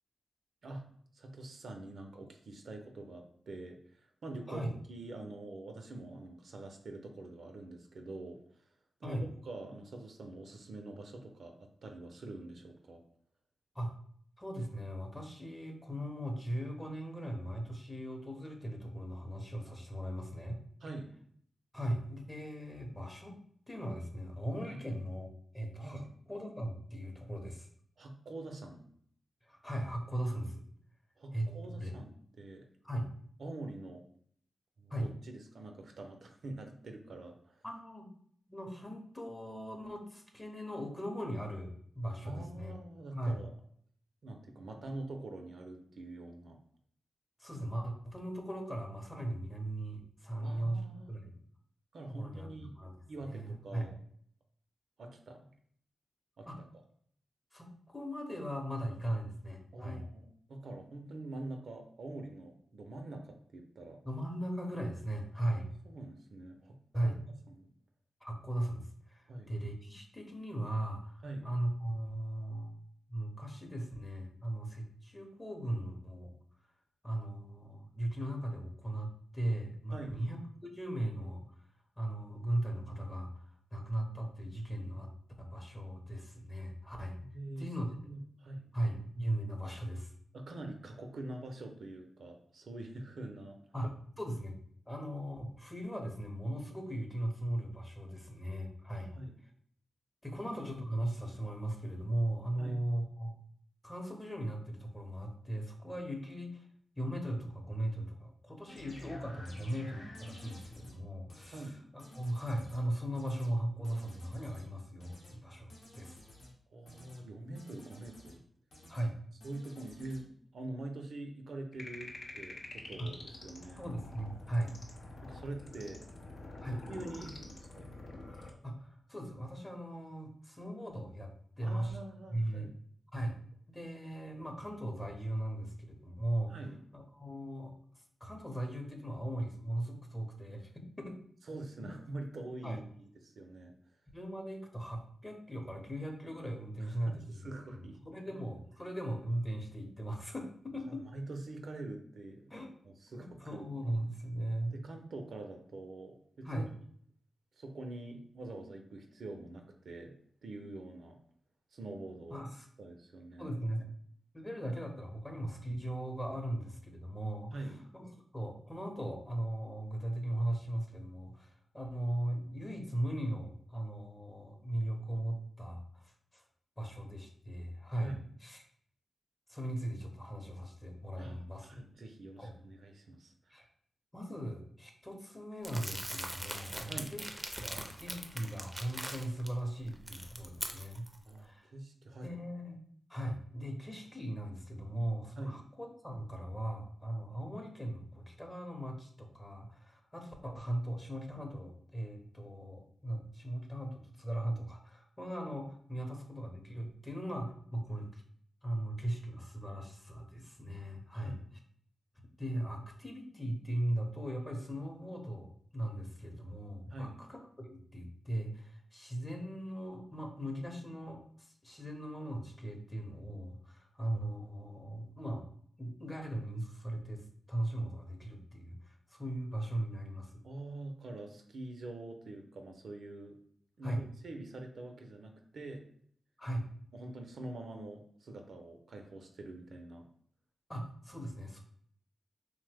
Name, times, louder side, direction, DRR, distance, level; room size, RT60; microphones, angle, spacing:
voice 1, 1.1-8.4 9.0-13.0 20.8-21.2 24.7-24.8 25.8-26.1 28.0-28.9 31.2-32.6 33.4-34.0 34.8-37.6 42.2-43.5 44.2-46.6 50.4-51.1 51.9-52.8 53.1-53.9 55.0-55.4 56.4-56.5 59.7-64.0 65.4-65.6 65.8-67.2 67.5-67.7 69.3-69.5 71.2-71.5 79.9-80.2 87.2-88.7 90.3-93.6 99.1-99.4 102.6-102.8 111.5-111.8 116.7-118.4 119.4-123.8 125.2-126.0 126.7-127.9 131.6-132.7 136.5-136.8 141.5-143.7 146.8-148.0 150.9-152.5 152.8-153.6 154.7-156.7 157.6-160.1 160.4-161.2 161.7-162.4 162.8-163.5 167.5-167.8 178.0-178.2 181.2-183.6 186.9-187.2 191.3-192.4 195.4-195.7 211.1-211.4 216.9-217.2 230.4-233.4 233.8-235.8 236.9-240.1, right 2 dB, 75° right, 4 dB, 0.4 m, -45 dB
voice 2, 14.4-20.6 21.7-23.3 23.7-27.7 29.5-30.6 31.3-32.0 32.8-33.1 34.9-35.1 37.6-38.1 38.5-42.7 43.1-43.4 47.4-51.3 52.1-52.5 52.8-53.9 56.5-56.6 57.5-60.0 64.1-65.7 66.9-67.2 68.2-72.8 73.1-76.3 77.0-81.4 82.0-83.3 83.7-85.1 85.4-87.2 87.6-88.0 88.7-90.1 93.7-94.6 94.9-99.1 100.2-103.4 103.8-106.7 107.0-116.2 118.9-119.2 123.0-123.1 123.8-124.7 126.6-126.8 128.6-131.3 131.6-132.0 132.3-132.7 133.1-133.4 133.7-136.5 136.9-137.7 138.2-141.2 141.8-141.9 142.6-142.8 144.1-151.0 152.5-152.7 153.1-154.8 156.4-156.7 162.3-162.7 163.3-163.9 164.3-167.6 167.9-176.4 176.8-178.1 178.4-178.6 179.5-181.8 182.4-182.5 183.5-183.6 184.1-187.3 187.6-191.1 191.4-191.7 192.2-192.8 193.1-208.2 208.6-211.4 212.2-225.4 225.8-230.4 233.8-234.0 236.4-236.7 240.7-241.6, right 1 dB, 20° left, 3 dB, 0.7 m, -38 dB
sound 1, 108.7-111.0 111.3-111.6 112.0-112.8 113.1-113.5 113.8-114.7 115.0-115.4 115.7-116.5 116.9-117.2 117.5-118.4 118.7-119.1 119.4-120.2, left 1 dB, 85° left, 0.9 m, -53 dB
sound 2, 121.7-128.5, left 2 dB, 65° left, 0.5 m, -47 dB
Crumpling crinkling, 185.6-189.5 189.9-191.2, right 1 dB, 15° right, 0.4 m, -41 dB
2.9 x 2.0 x 3.3 m, 0.62 s
cardioid pair, 50°, 0 cm